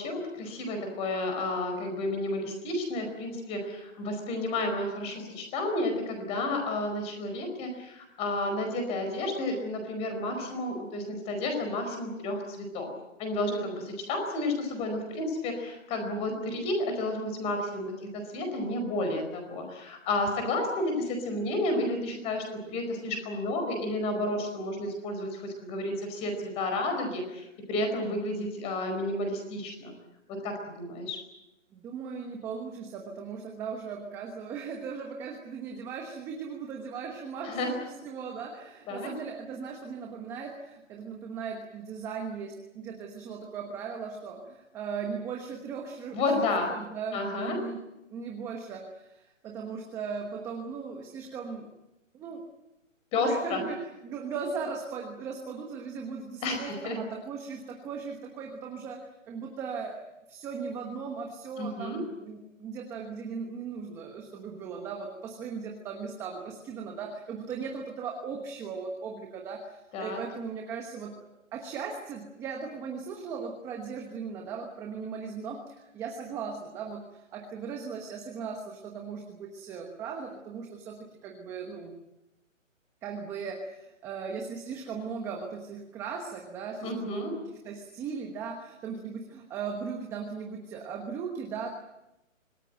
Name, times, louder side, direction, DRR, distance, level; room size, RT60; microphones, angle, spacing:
voice 1, 0.0-12.9 13.2-29.9 30.3-31.2 37.4-37.7 38.9-39.1 46.1-46.7 47.1-47.6 53.1-53.6 56.4-57.0 61.6-62.0 69.9-70.2 86.8-87.3, left 2 dB, 15° left, 5 dB, 4.7 m, -31 dB
voice 2, 31.7-47.8 48.1-51.7 52.1-52.4 53.1-71.1 71.5-81.9 83.0-91.7, right 5 dB, 5° right, 2 dB, 1.1 m, -38 dB
26.0 x 19.5 x 9.0 m, 0.93 s
hypercardioid pair, 165°, 40 cm